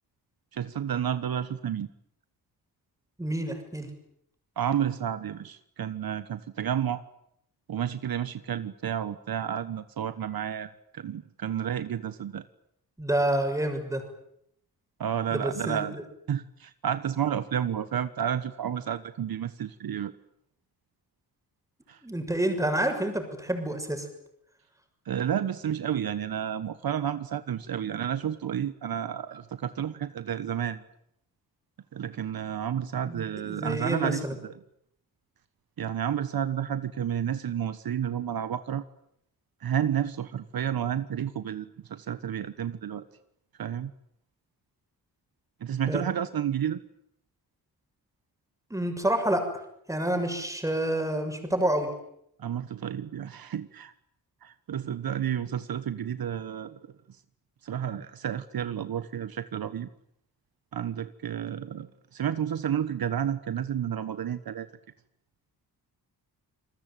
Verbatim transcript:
مش هتصدق النهارده بقى شفنا مين. مين احكي لي؟ عمرو سعد يا باشا، كان كان في التجمع وماشي كده، ماشي الكلب بتاعه وبتاع، قعدنا اتصورنا معاه، كان كان رايق جدا صدق. ده جامد ده. اه لا ده لا ده بس لا. قعدت اسمع له افلام وهو فاهم. تعالى نشوف عمرو سعد ده كان بيمثل في ايه بقى. انت ايه انت انا عارف انت بتحبه اساسا. آه، لا بس مش قوي يعني. انا مؤخرا عمرو سعد مش قوي يعني. انا شفته ايه، انا افتكرت له حاجات قد- زمان. لكن آه، عمرو سعد آه، زي انا ايه زعلان عليه مثلا؟ صدق. يعني عمرو سعد ده حد كان من الناس الممثلين اللي هم العباقرة، هان نفسه حرفيا وهان تاريخه بالمسلسلات اللي بيقدمها دلوقتي. فاهم؟ انت سمعت له حاجه اصلا جديده؟ أمم، بصراحة لا. يعني انا مش آه، مش متابعه قوي. عملت طيب يعني. بس صدقني مسلسلاته الجديده بصراحه ساء اختيار الادوار فيها بشكل رهيب. عندك آه، سمعت مسلسل ملوك الجدعنه، كان نازل من رمضانين ثلاثه كده.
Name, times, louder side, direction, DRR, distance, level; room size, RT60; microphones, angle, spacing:
voice 1, 0.5-1.9 4.6-7.0 7.7-12.5 15.0-16.0 16.3-20.1 21.9-22.0 25.0-30.8 31.9-34.5 35.8-38.8 39.6-43.1 43.6-43.9 45.6-46.8 52.4-53.9 54.4-57.2 57.6-59.9 60.7-64.7, right 9 dB, 65° right, 13 dB, 1.3 m, -31 dB
voice 2, 3.2-3.9 13.0-14.0 15.3-16.0 22.0-24.1 33.0-34.3 45.9-46.0 48.7-49.4 49.9-51.9, right 1 dB, 10° right, 5 dB, 6.6 m, -28 dB
28.0 x 21.0 x 9.1 m, 0.74 s
wide cardioid pair, 115°, 39 cm